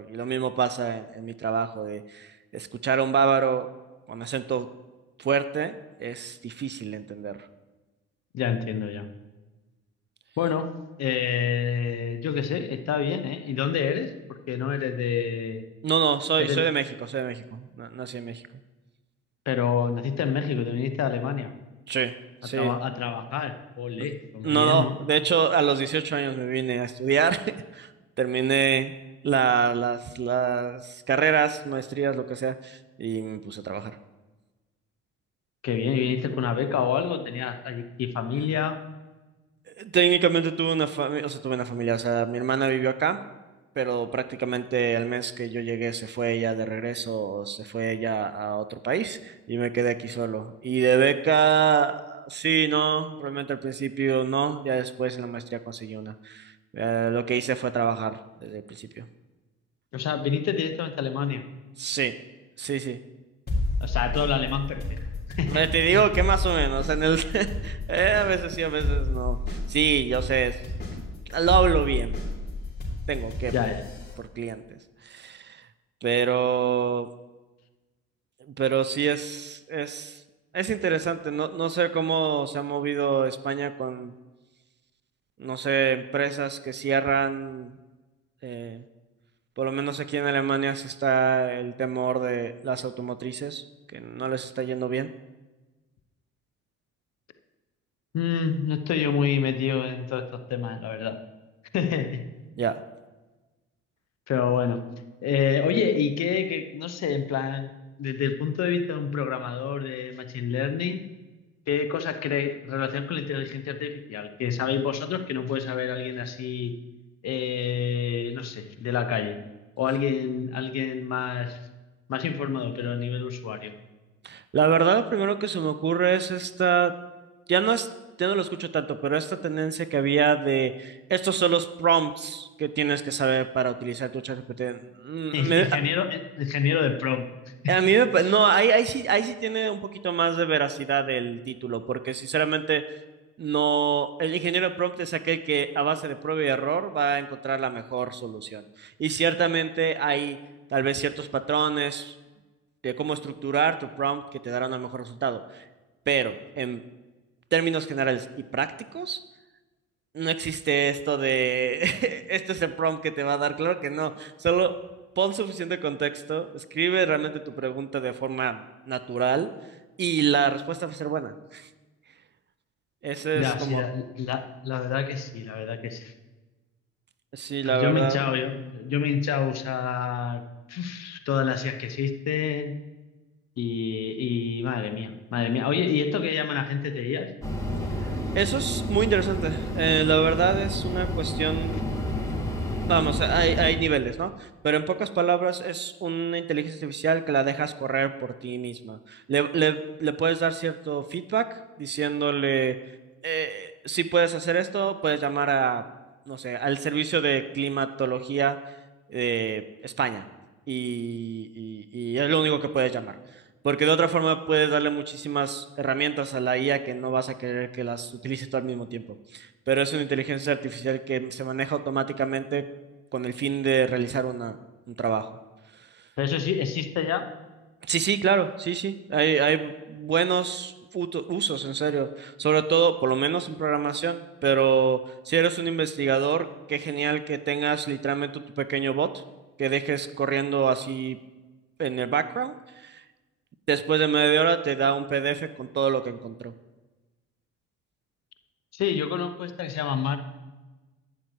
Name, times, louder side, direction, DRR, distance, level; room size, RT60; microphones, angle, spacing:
voice 1, 0.0-3.7 4.1-4.7 5.2-7.4 15.8-18.4 21.9-22.1 22.4-22.8 24.4-27.9 28.2-28.9 29.2-33.9 39.8-43.2 43.8-59.0 61.8-62.1 62.6-63.0 65.5-70.6 70.9-71.0 71.3-72.2 73.1-73.5 74.2-74.6 75.1-75.6 76.0-77.1 78.6-80.2 80.5-84.1 85.4-87.7 88.4-88.8 89.6-93.6 93.9-95.1 102.6-102.7 124.2-126.9 127.5-127.9 128.2-135.7 137.7-142.8 143.4-150.4 150.7-152.1 152.8-155.6 156.1-156.8 157.5-158.3 158.5-159.2 160.1-164.7 165.2-169.5 170.0-171.7 173.0-173.8 177.3-178.2 188.0-191.8 192.9-201.4 201.8-202.8 203.2-205.8 206.3-208.6 209.1-210.2 210.7-213.1 213.6-219.0 219.3-222.6 223.1-224.6 224.9-225.3 227.9-239.2 239.6-241.2 241.8-242.5 242.8-243.0 243.7-246.5, right 7 dB, 35° right, 13 dB, 0.5 m, -25 dB
voice 2, 8.3-9.1 10.4-10.7 11.0-14.1 14.5-15.6 16.4-16.6 19.5-21.5 22.6-25.0 35.6-38.8 59.9-61.4 63.8-64.8 65.4-65.7 65.9-66.0 73.5-73.8 98.1-100.2 100.5-101.2 101.7-102.2 104.3-104.8 105.2-107.7 108.0-111.0 111.7-116.8 117.2-119.4 119.8-121.6 122.1-123.7 135.3-137.2 137.6-137.7 138.2-138.3 173.3-176.1 177.6-180.4 180.7-182.7 183.6-187.3 226.2-227.3 248.7-250.2, left 8 dB, 50° left, 11 dB, 0.8 m, -27 dB
sound 1, 63.5-74.1, left 2 dB, 30° left, 3.6 m, -30 dB
sound 2, 187.4-193.7, left 1 dB, 10° left, 1.8 m, -29 dB
11.0 x 9.3 x 3.1 m, 1.2 s
hypercardioid pair, 50°, 33 cm